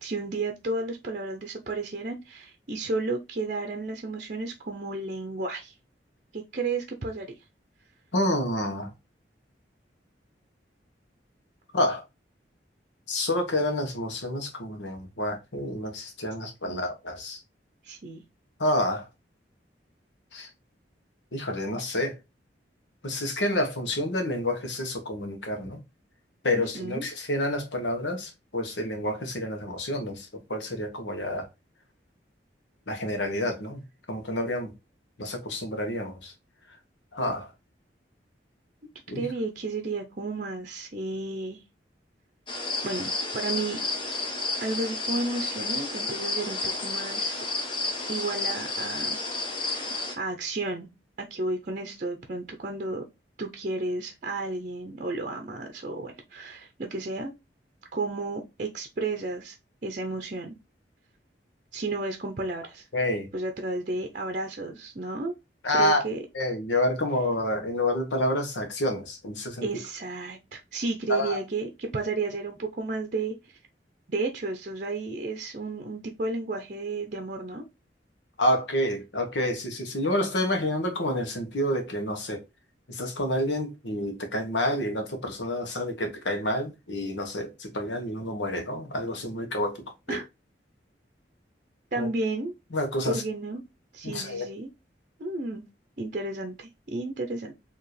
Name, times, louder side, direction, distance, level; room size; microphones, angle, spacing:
voice 1, 0.0-5.7 6.3-7.3 16.7-16.9 17.8-18.2 26.5-27.0 39.1-41.6 42.8-43.8 44.6-47.4 48.1-49.2 49.6-50.9 51.3-53.0 53.4-57.3 57.9-59.6 59.8-60.6 61.7-62.8 63.3-65.3 65.7-66.2 69.6-73.3 74.1-77.6 90.1-90.2 91.9-92.5 93.1-93.6 93.9-94.7 95.2-95.6 96.0-97.5, right 2 dB, 45° right, 0.6 m, -32 dB
voice 2, 8.1-8.9 11.7-12.0 13.1-17.4 18.6-19.1 20.3-20.5 21.3-22.2 23.0-25.8 26.4-31.5 32.9-33.8 34.1-34.7 35.2-36.3 37.1-37.5 39.1-39.3 62.9-63.3 65.6-66.1 66.3-69.7 71.1-71.4 78.4-82.4 82.9-90.2 92.0-92.1 92.7-93.2 94.0-94.4, left 1 dB, 85° left, 1.2 m, -28 dB
sound 1, 42.5-50.1, left 3 dB, 30° left, 0.9 m, -31 dB
4.8 x 2.9 x 3.2 m
head